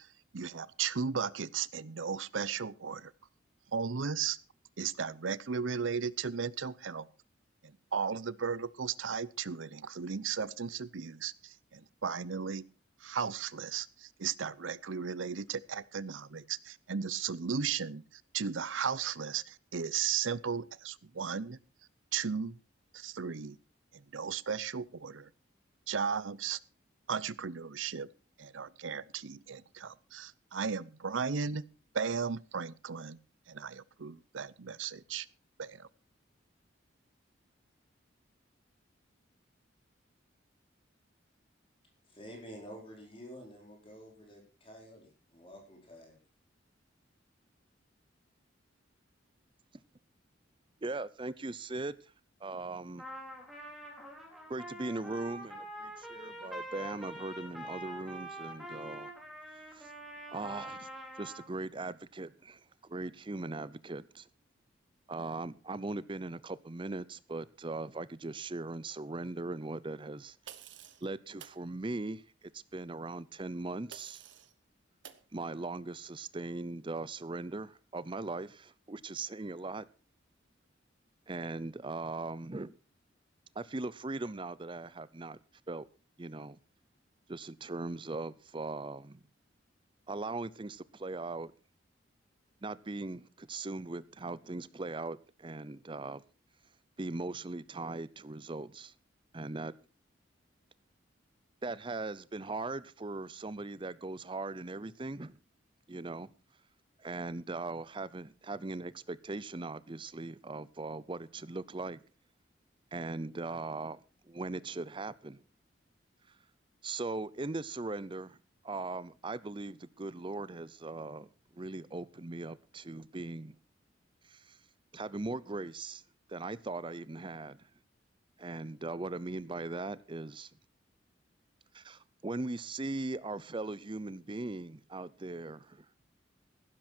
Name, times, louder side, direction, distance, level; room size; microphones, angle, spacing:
voice 1, 0.3-3.1 3.7-4.4 4.8-7.1 7.6-12.6 13.0-21.6 22.1-22.6 22.9-23.6 24.1-25.3 25.9-26.6 27.1-28.1 28.4-31.6 31.9-33.2 33.5-35.3 35.6-35.9, right 6 dB, 90° right, 0.7 m, -35 dB
voice 2, 42.0-46.2, equal, 30° left, 4.8 m, -50 dB
voice 3, 50.8-52.1 52.4-53.1 54.5-59.1 59.7-59.9 60.3-60.9 61.2-64.3 65.1-70.4 71.0-72.2 72.5-74.2 75.3-79.9 81.3-82.7 83.5-85.4 85.7-85.9 86.2-86.6 87.3-89.2 90.1-91.5 92.6-96.2 97.0-98.9 99.3-99.7 101.6-105.4 105.9-106.3 107.0-112.0 112.9-115.4 116.8-118.4 118.6-123.5 124.2-124.6 124.9-126.0 126.3-127.7 128.4-130.5 131.7-135.9, right 2 dB, 25° right, 0.6 m, -39 dB
Trumpet, 53.0-61.5, right 1 dB, ahead, 3.8 m, -45 dB
sound 1, 70.5-71.1 71.4-71.6 73.9-74.5 75.0-75.2, right 9 dB, 75° right, 1.3 m, -50 dB
15.5 x 12.0 x 4.4 m
head